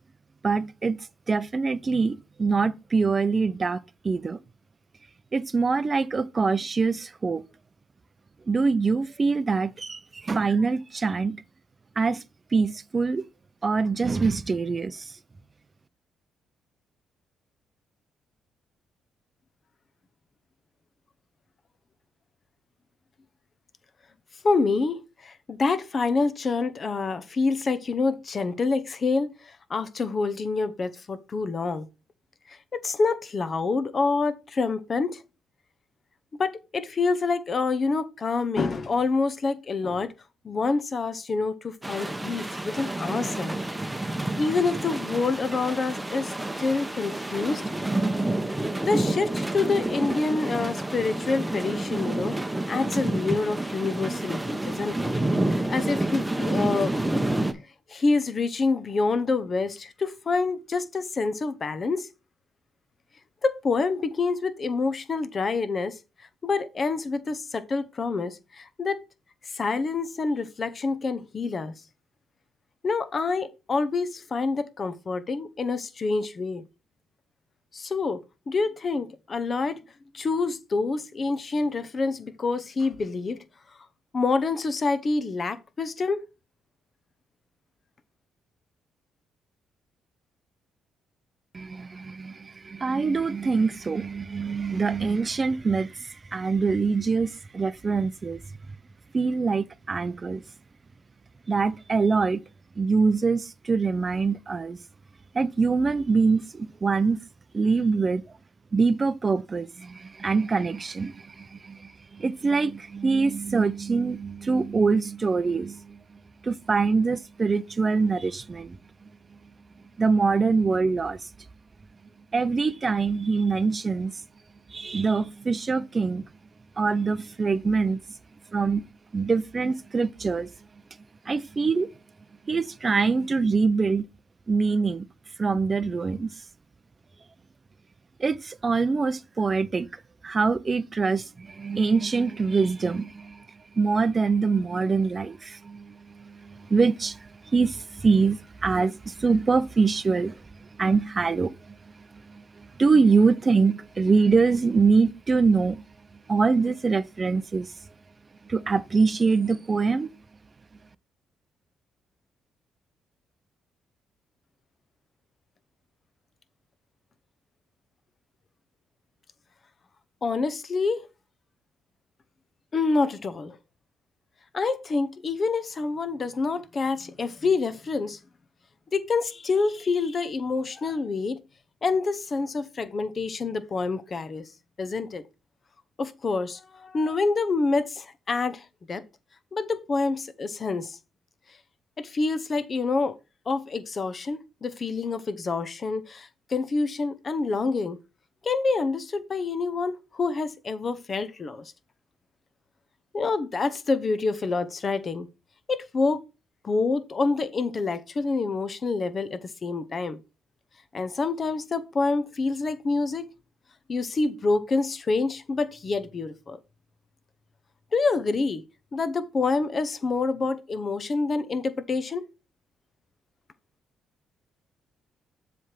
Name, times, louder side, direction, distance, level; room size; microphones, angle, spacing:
voice 1, 0.4-1.0 1.3-3.8 4.0-4.4 5.3-7.4 8.5-11.4 12.0-12.2 12.5-13.2 13.6-15.1 91.5-98.4 99.1-100.4 101.5-102.4 102.8-104.8 105.3-107.2 107.5-108.2 108.7-116.0 116.4-118.8 120.0-121.3 122.3-124.2 124.7-126.2 126.8-128.0 128.5-128.8 129.1-130.5 131.3-131.9 132.5-134.1 134.5-135.1 135.4-136.3 138.2-139.9 140.2-143.4 143.7-151.8 152.1-155.8 156.3-157.7 158.5-160.1, right 4 dB, 30° right, 0.6 m, -24 dB
voice 2, 24.4-31.9 32.5-35.2 36.4-40.1 40.4-43.6 44.4-46.3 46.6-47.6 48.9-52.4 52.7-55.1 55.5-56.9 57.9-62.1 63.4-66.0 66.4-69.0 69.4-71.7 72.8-76.6 77.7-78.2 78.5-79.8 80.1-83.4 84.1-86.2 170.2-171.0 172.7-173.6 174.5-178.2 178.9-181.4 181.8-184.5 184.8-185.2 186.0-189.0 189.5-191.0 192.0-193.2 193.5-198.0 198.4-201.7 203.1-205.3 205.7-206.2 206.6-210.2 210.9-213.3 213.9-216.6 217.9-218.6 218.9-222.2, left 4 dB, 40° left, 0.8 m, -27 dB
sound 1, 41.8-57.5, right 1 dB, 10° right, 0.9 m, -29 dB
7.4 x 3.4 x 5.9 m
cardioid pair, 90°, 0 cm